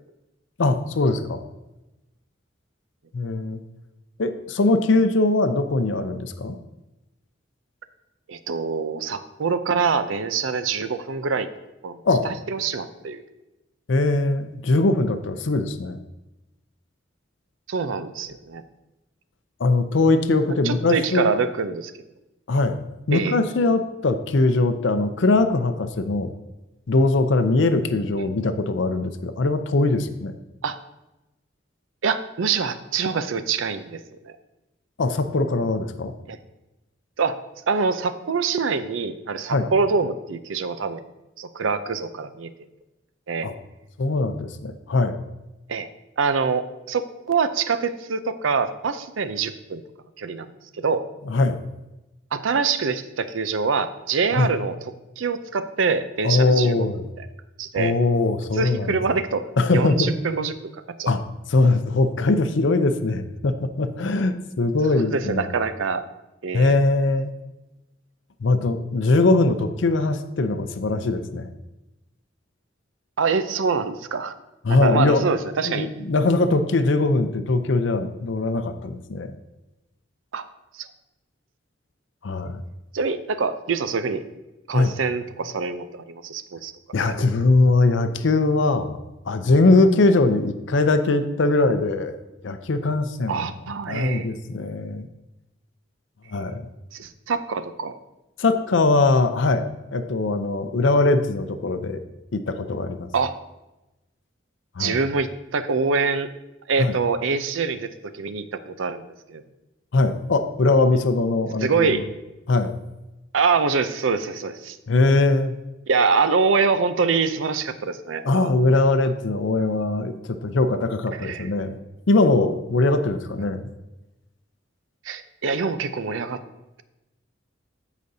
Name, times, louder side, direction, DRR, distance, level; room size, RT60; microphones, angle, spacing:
voice 1, 0.6-1.4 3.1-3.6 4.2-6.6 12.0-12.3 13.9-16.0 19.6-21.3 22.5-22.7 23.1-26.3 26.9-30.3 35.0-36.1 39.5-39.7 43.4-43.5 44.0-45.2 51.3-51.6 54.3-54.5 56.2-57.0 57.8-59.0 59.6-60.1 61.1-61.2 61.5-65.5 66.5-67.3 68.4-71.5 74.6-75.4 75.6-79.3 82.2-82.6 84.7-84.9 86.9-89.0 89.3-92.2 92.4-93.4 93.9-95.1 96.3-96.7 98.4-102.0 102.3-103.1 104.8-105.0 106.8-107.0 109.9-112.0 112.5-112.7 114.9-115.6 118.2-121.8 122.1-123.7, left 2 dB, 65° left, 9 dB, 0.6 m, -21 dB
voice 2, 8.3-11.5 11.8-13.2 17.7-18.6 20.6-21.9 23.1-23.4 30.6-30.8 32.0-34.4 36.3-36.4 37.2-37.4 37.7-41.0 41.4-42.5 43.3-43.5 45.7-45.9 46.2-49.8 50.2-50.5 50.8-51.0 52.3-56.9 57.2-57.3 57.6-58.0 58.5-59.5 59.7-61.1 64.9-66.0 66.4-66.8 73.2-74.3 74.7-75.9 80.3-80.4 80.7-80.9 82.9-84.2 84.7-86.7 87.0-87.1 93.3-94.3 96.9-98.0 103.1-103.3 104.8-106.3 106.7-109.4 111.6-112.0 113.3-114.8 115.9-118.5 121.1-121.5 125.0-126.4, right 5 dB, 85° right, 12 dB, 0.5 m, -25 dB
14.5 x 5.1 x 2.7 m, 0.99 s
head